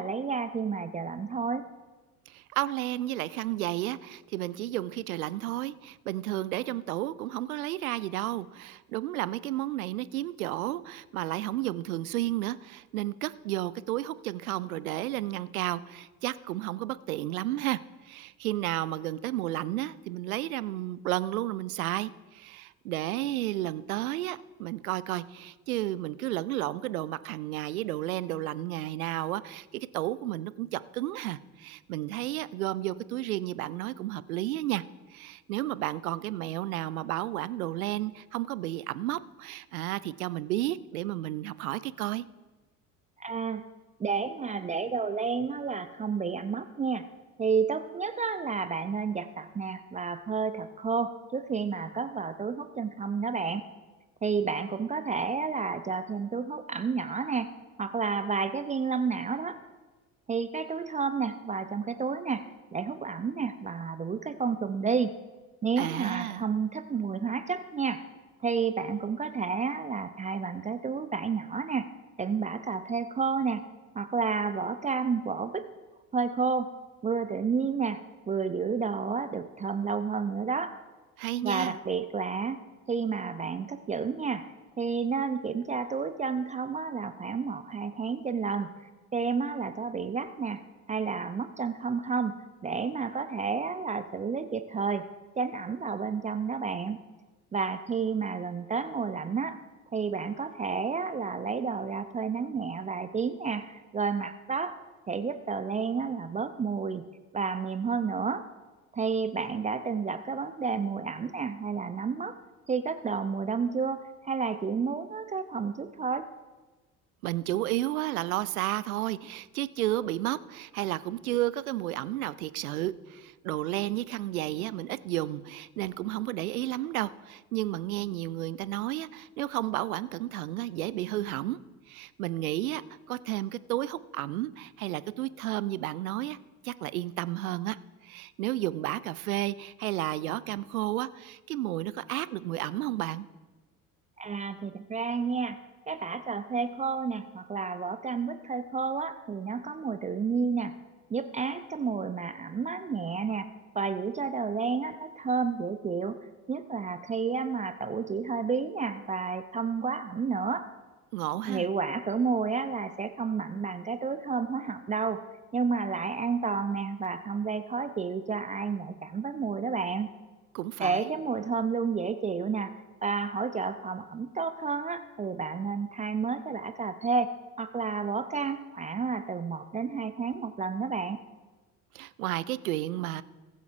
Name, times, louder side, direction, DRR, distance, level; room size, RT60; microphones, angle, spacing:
voice 1, 0.0-1.6 43.2-43.6 44.0-47.1 47.4-53.7 54.2-57.5 57.8-59.6 60.3-65.2 65.6-68.0 68.4-71.9 72.2-73.6 74.0-75.7 76.1-76.7 77.0-80.7 81.4-82.6 82.9-84.5 84.8-88.7 89.1-90.6 90.9-95.1 95.4-97.0 97.5-99.6 99.9-104.8 105.1-107.0 107.3-108.4 108.9-112.4 112.7-116.2 144.2-145.6 145.9-150.7 151.1-153.5 153.7-156.2 156.5-160.7 161.4-165.2 165.5-170.1 170.8-172.7 173.0-177.3 177.6-181.2, right 5 dB, 15° right, 11 dB, 0.4 m, -31 dB
voice 2, 2.3-34.8 35.1-42.3 65.8-66.5 81.2-81.8 117.2-131.6 131.9-132.8 133.1-136.4 136.6-137.8 138.0-143.3 161.1-161.7 170.5-171.1 181.9-183.2, right 15 dB, 75° right, 17 dB, 0.5 m, -32 dB
20.0 x 8.0 x 2.6 m, 1.2 s
figure-of-eight pair, 60°, 43 cm